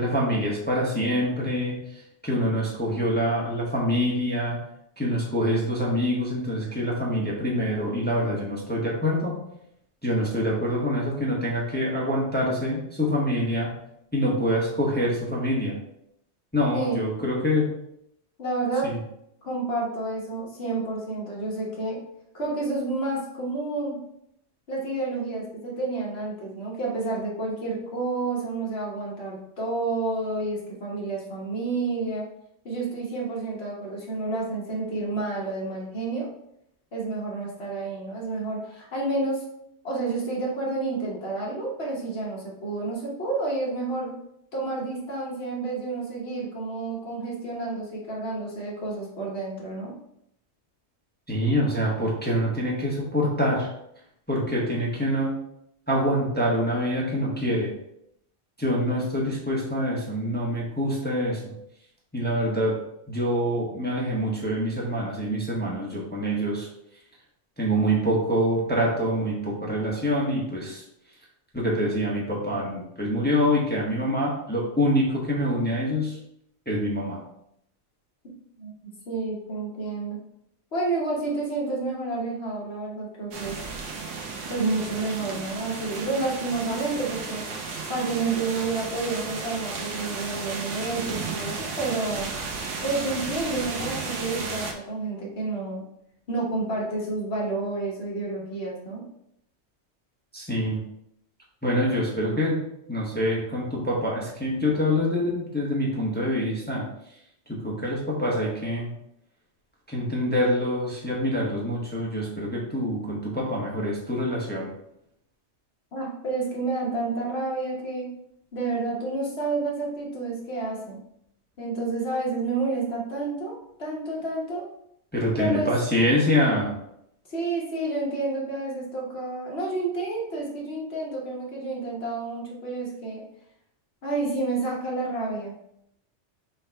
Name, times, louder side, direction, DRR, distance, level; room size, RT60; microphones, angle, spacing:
voice 1, 0.0-4.6 5.0-9.4 10.0-13.7 14.1-15.8 16.5-17.7 18.8-19.0 51.3-53.7 54.3-55.4 55.9-57.7 58.6-61.5 62.1-62.8 63.1-66.7 67.6-70.8 71.5-76.2 76.7-77.2 100.3-100.8 101.6-102.6 102.9-106.9 107.5-108.9 109.9-114.7 125.1-126.8, equal, 10° left, -4 dB, 0.8 m, -25 dB
voice 2, 18.4-18.9 19.4-22.0 22.3-24.0 24.7-32.3 32.6-36.3 36.9-39.4 39.8-44.2 44.5-50.0 78.2-80.2 80.7-83.6 84.5-87.5 87.9-92.3 92.8-95.8 96.3-99.1 115.9-118.1 118.5-121.0 121.6-124.6 125.4-125.7 127.3-133.2 134.0-135.5, right 3 dB, 60° left, -3 dB, 1.4 m, -30 dB
sound 1, 83.3-94.7, right 4 dB, 90° right, 1.0 m, -34 dB
4.4 x 2.2 x 4.4 m, 0.75 s
omnidirectional pair, 1.2 m